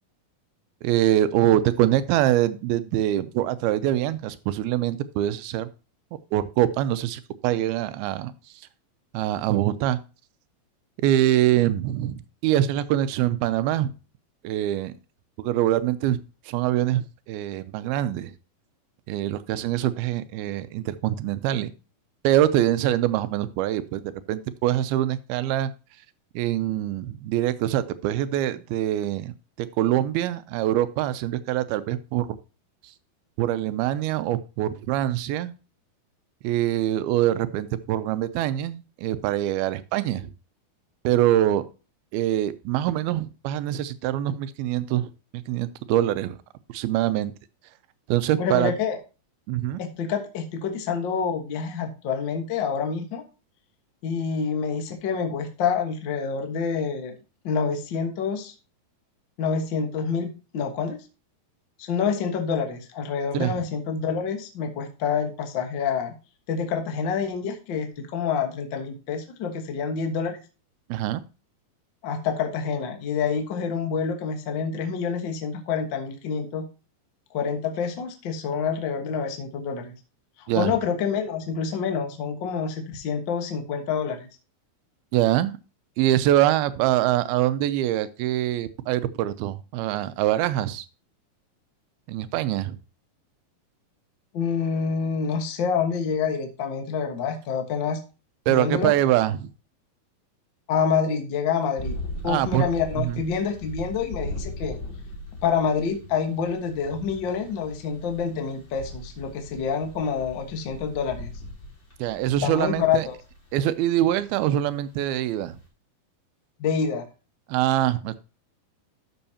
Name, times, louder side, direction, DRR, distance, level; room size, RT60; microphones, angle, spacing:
voice 1, 0.8-5.7 6.3-8.3 9.1-10.0 11.0-13.9 14.4-14.9 15.4-16.2 16.5-18.3 19.1-21.7 22.2-24.0 24.3-25.7 26.4-29.3 29.6-32.3 33.4-35.5 36.4-40.3 41.0-41.6 42.1-45.1 45.5-46.4 46.7-47.3 48.1-48.7 49.5-49.8 63.3-63.6 70.9-71.2 80.5-80.7 85.1-85.6 86.0-90.9 92.1-92.8 98.5-99.5 102.3-102.7 103.0-103.2 112.0-113.1 113.5-115.5 117.5-118.2, right 13 dB, 90° right, 13 dB, 2.5 m, -24 dB
voice 2, 48.4-49.0 49.8-53.2 54.0-57.1 57.4-58.5 59.4-61.0 61.8-66.1 66.5-70.4 72.0-76.6 77.3-79.9 80.4-84.3 94.3-98.0 98.5-98.9 100.7-102.0 102.2-104.8 105.4-111.3 112.4-113.2 116.6-117.1, left 6 dB, 75° left, 5 dB, 1.0 m, -27 dB
sound 1, 101.8-115.7, left 1 dB, 25° left, 1.7 m, -39 dB
12.5 x 6.4 x 2.8 m, 0.32 s
omnidirectional pair, 4.3 m